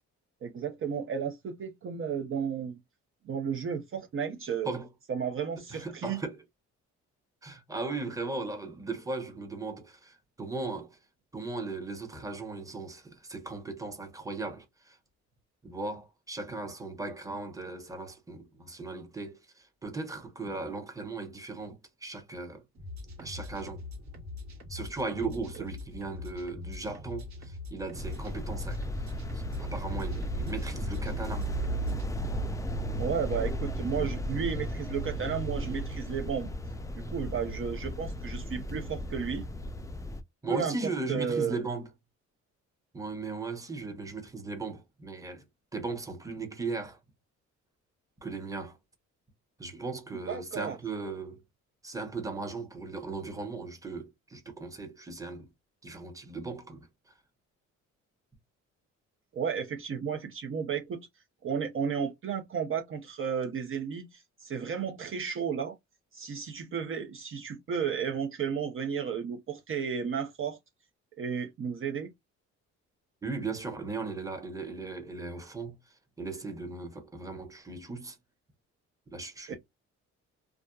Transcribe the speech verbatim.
Exactement, elle a sauté comme euh, dans, dans le jeu Fortnite. euh, Or- Ça m'a vraiment surpris. Ah oui, vraiment, là, des fois, je me demande comment, comment les, les autres agents, ils ont c- ces compétences incroyables. Tu vois, chacun a son background, euh, sa nation- nationalité. Peut-être que euh, l'entraînement est différent chaque, euh, à chaque agent. Surtout à Yoro, celui qui vient de, du Japon, il a ses compétences. euh, Apparemment, il, il maîtrise le katana. Ouais, bah écoute, moi, je- lui, il maîtrise le katana, moi, je maîtrise les bombes. Du coup, bah, je, je pense que je suis plus fort que lui. Moi Peu aussi, je, importe. je maîtrise les euh, bombes. Moi, mais moi aussi, je, je maîtrise les bombes. Mais euh, tes bombes sont plus nucléaires que les miens. Je pense que c'est un D'accord. peu, c'est un peu dommageant pour l'environnement. Je te, je te conseille d'utiliser un différent type de bombes quand même. Ouais, effectivement, effectivement. Bah écoute, on est, on est en plein combat contre euh, des ennemis. C'est vraiment très chaud là. Si, si tu peux, ve- si tu peux éventuellement venir euh, nous porter main forte et nous aider. Oui, oui, bien sûr. Néon, il est là, il est, il est, il est au fond. Il essaie de nous v- vraiment tuer tous. Là, je, je suis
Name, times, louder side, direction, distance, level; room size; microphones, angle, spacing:
voice 1, 0.4-2.8 3.2-4.7 5.1-6.2 33.0-36.5 36.9-39.4 40.5-41.6 50.3-50.8 59.3-61.1 61.4-65.8 66.1-70.6 71.2-72.1 79.5-79.6, right 7 dB, 45° right, 0.6 m, -33 dB
voice 2, 5.7-6.4 7.4-11.0 11.3-15.0 15.6-22.6 23.2-23.8 24.7-31.5 40.4-41.9 42.9-45.4 45.7-47.0 48.2-48.8 49.6-51.4 51.8-55.5 55.8-56.8 57.1-57.2 73.2-75.8 76.2-78.2 79.1-79.6, right 3 dB, 10° right, 0.9 m, -37 dB
sound 1, 22.7-32.1, left 3 dB, 65° right, 1.2 m, -43 dB
sound 2, 27.9-40.2, equal, 10° left, 0.4 m, -34 dB
2.5 x 2.2 x 2.2 m
cardioid pair, 90°, 30 cm